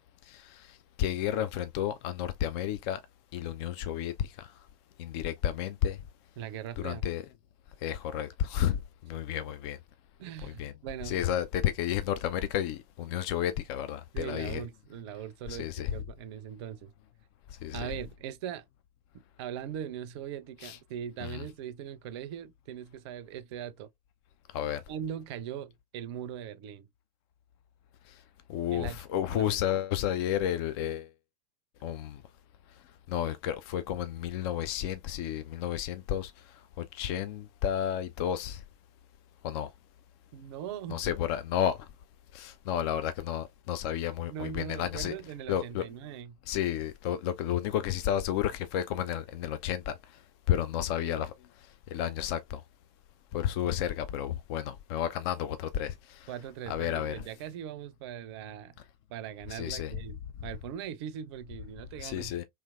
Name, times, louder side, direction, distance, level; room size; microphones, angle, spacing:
voice 1, 0.2-3.0 3.3-4.5 5.0-6.0 6.8-7.2 7.8-9.8 10.4-10.7 11.0-14.6 15.5-15.9 17.5-17.9 20.6-20.8 21.2-21.4 24.5-24.8 28.1-28.2 28.5-31.1 31.8-32.2 33.1-38.6 39.4-39.7 40.9-41.9 42.3-45.1 45.5-45.8 46.5-50.2 50.5-51.3 51.6-52.6 53.3-56.3 56.7-57.2 59.5-59.9 62.0-62.4, left 10 dB, 40° left, 0.4 m, -32 dB
voice 2, 6.4-7.0 10.2-11.2 14.1-16.9 17.7-18.6 19.4-23.9 24.9-26.9 28.7-29.0 29.3-29.6 40.3-41.1 44.3-46.4 51.0-51.2 56.3-58.7 59.1-60.2 60.4-62.3, right 9 dB, 45° right, 0.5 m, -40 dB
3.1 x 2.9 x 2.4 m
figure-of-eight pair, 90°, 20 cm